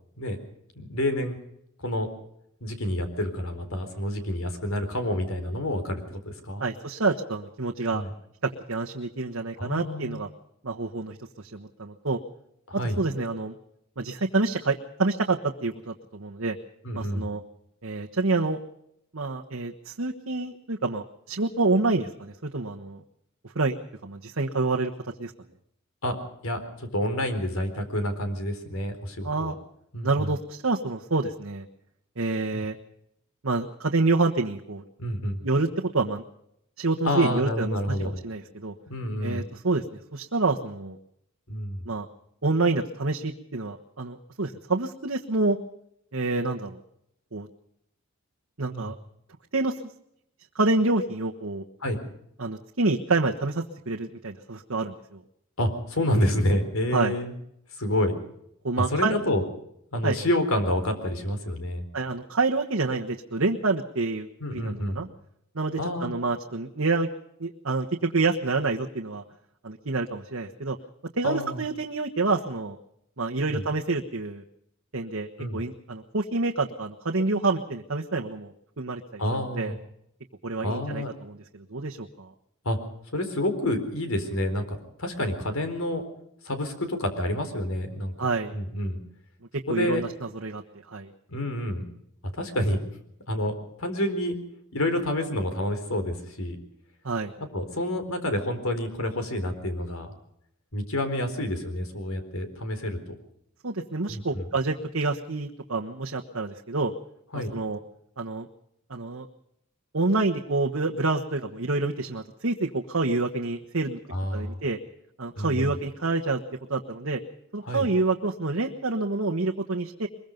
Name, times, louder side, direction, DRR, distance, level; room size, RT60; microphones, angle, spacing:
voice 1, 0.8-1.4 1.8-2.1 2.6-6.7 7.9-8.1 9.6-10.2 12.7-13.0 16.8-17.3 26.0-26.2 26.4-29.5 29.9-30.3 32.5-32.6 35.0-35.4 37.0-38.2 38.9-39.5 41.5-41.9 48.7-48.9 51.8-52.0 55.6-57.3 57.8-58.2 58.8-59.4 59.9-61.8 64.4-65.0 65.8-66.1 71.2-71.6 73.5-73.6 75.4-75.6 79.2-79.8 80.6-81.1 82.6-82.8 83.1-86.0 86.4-88.3 88.5-89.0 89.7-90.0 91.3-91.8 92.3-92.8 93.3-94.3 94.7-96.6 97.4-100.1 100.7-103.0 104.1-104.5 107.3-107.5 114.1-114.6 115.4-115.8 117.6-117.9, left 1 dB, 80° left, 8 dB, 4.3 m, -28 dB
voice 2, 6.6-8.0 8.4-10.3 10.6-12.2 13.0-13.5 14.0-16.6 16.9-17.4 17.8-18.6 19.1-23.0 23.5-23.8 24.0-25.3 29.2-29.5 30.0-31.6 32.2-32.8 33.4-34.8 35.4-36.2 36.8-38.7 39.2-41.0 41.8-42.1 42.4-45.6 46.1-46.8 47.3-47.5 48.6-48.9 49.5-49.7 50.5-51.6 52.4-55.2 56.9-57.1 58.6-59.1 60.0-60.2 61.9-65.1 65.5-67.1 67.4-69.2 69.6-70.8 71.2-72.8 73.2-74.4 74.9-79.7 80.4-82.3 88.2-88.5 89.7-90.6 90.9-91.1 97.0-97.3 103.6-106.9 107.3-107.8 108.2-108.5 108.9-109.3 109.9-114.0 114.3-114.8 115.2-116.4 116.7-117.2 117.5-120.1, right 3 dB, 70° right, 2 dB, 1.3 m, -27 dB
23.0 x 22.0 x 5.3 m, 0.75 s
head